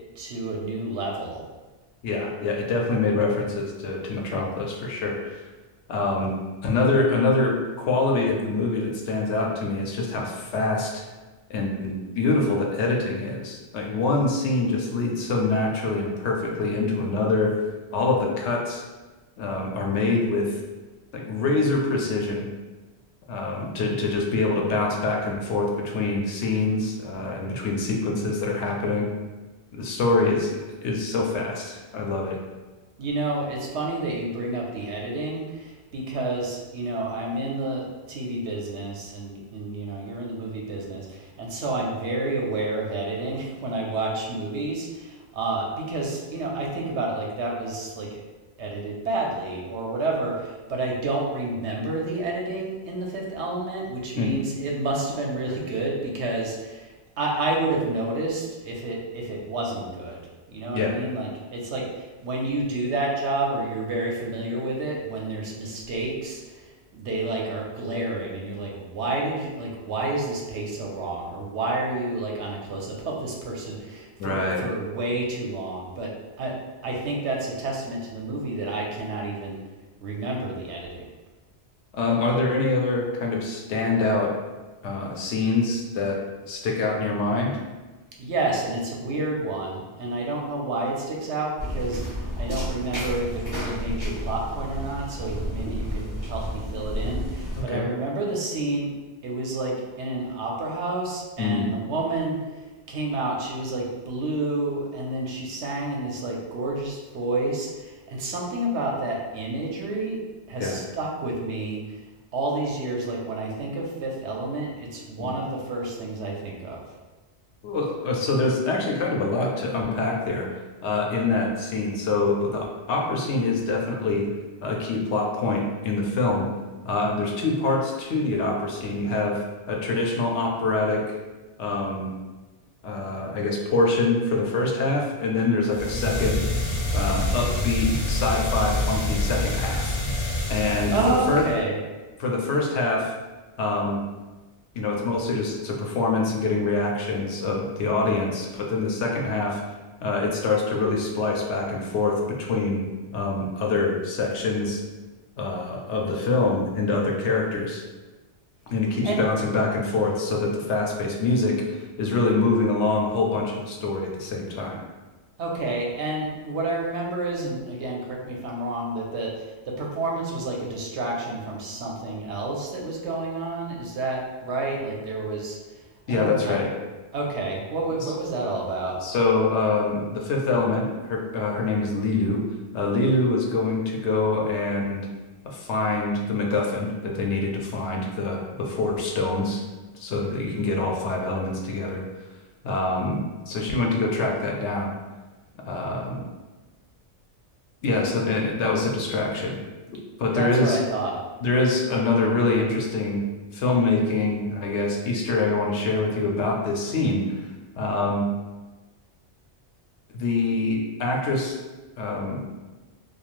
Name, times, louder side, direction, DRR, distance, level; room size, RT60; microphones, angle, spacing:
voice 1, 0.2-1.4 33.0-48.2 48.6-56.9 57.2-60.2 60.5-66.7 66.9-76.1 76.4-76.6 76.8-79.6 80.0-81.1 88.2-98.9 99.2-102.4 102.9-110.2 110.5-112.0 112.3-116.8 140.9-141.8 159.0-159.2 165.4-175.6 176.1-176.6 177.1-179.0 200.3-201.2, right 2 dB, 80° right, -1 dB, 0.9 m, -29 dB
voice 2, 2.0-5.4 5.9-6.4 6.6-11.0 11.5-17.6 17.9-18.8 19.4-20.6 21.1-22.5 23.3-29.1 29.8-32.4 54.1-54.3 60.7-61.0 74.2-74.7 81.9-84.3 84.8-86.2 86.5-87.6 97.6-97.8 101.4-101.7 110.6-110.8 115.2-115.3 117.6-124.3 124.6-126.5 126.8-131.0 131.6-132.1 132.8-136.4 136.9-140.0 140.5-141.5 142.2-143.1 143.6-144.0 144.7-149.6 150.0-152.9 153.1-154.8 155.4-157.8 158.7-164.8 176.1-176.7 177.9-178.1 178.9-182.4 182.7-185.1 185.4-189.6 190.0-192.0 192.6-193.2 193.5-194.9 195.7-196.3 197.8-199.6 200.2-200.8 201.4-203.2 203.5-207.4 207.8-208.3 210.1-211.6 212.0-212.4, left 3 dB, 85° left, 0 dB, 0.9 m, -25 dB
sound 1, 91.6-97.6, equal, 20° right, 1.2 m, -31 dB
sound 2, 135.7-141.6, left 1 dB, 50° left, 0.4 m, -26 dB
3.0 x 2.3 x 2.4 m, 1.2 s
omnidirectional pair, 1.1 m